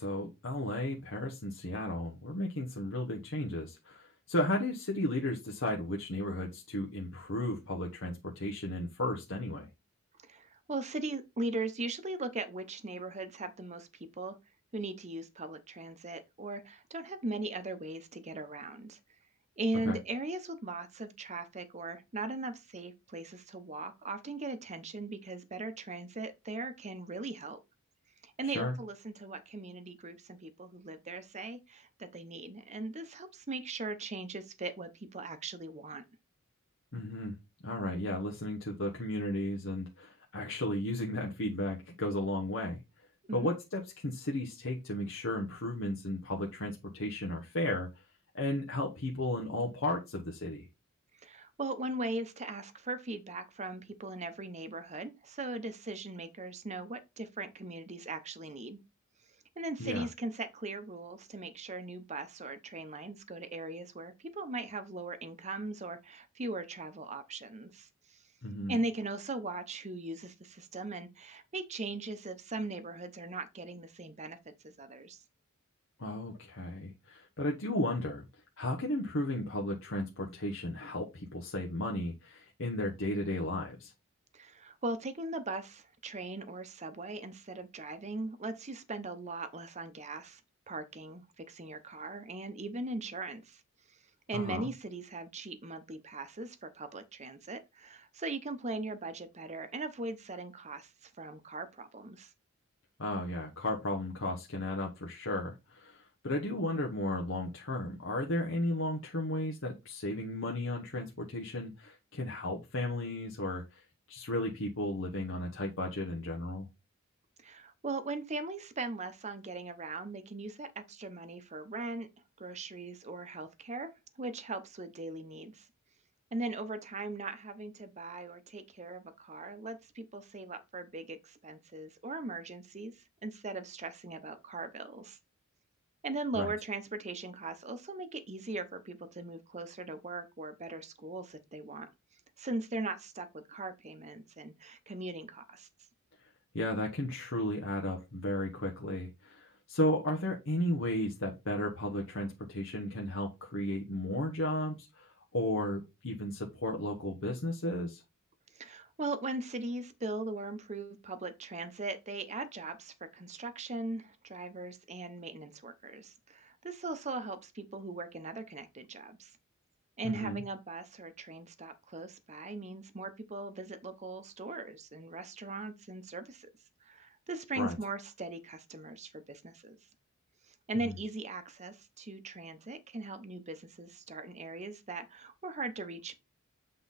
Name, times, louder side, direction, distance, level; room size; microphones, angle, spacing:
voice 1, 0.0-9.7 19.8-20.0 28.4-28.7 36.9-37.3 37.6-42.8 43.3-47.9 48.3-50.7 59.8-60.1 68.4-68.8 76.0-78.2 78.6-83.9 94.3-94.7 103.0-116.7 136.3-136.5 146.5-158.0 170.0-170.4 177.6-177.7 180.8-180.9, left 1 dB, 65° left, 1.1 m, -34 dB
voice 2, 10.2-14.4 14.7-19.0 19.6-27.6 28.2-36.0 43.3-43.5 51.2-58.8 59.6-68.2 68.7-75.2 84.3-90.4 90.7-93.6 94.3-102.3 117.4-122.1 122.4-123.9 124.2-125.7 126.3-132.9 133.2-135.2 136.0-141.9 142.4-145.7 158.5-169.3 170.0-176.5 176.8-179.8 180.5-186.2, right 2 dB, 35° right, 0.8 m, -39 dB
7.9 x 3.8 x 4.1 m
head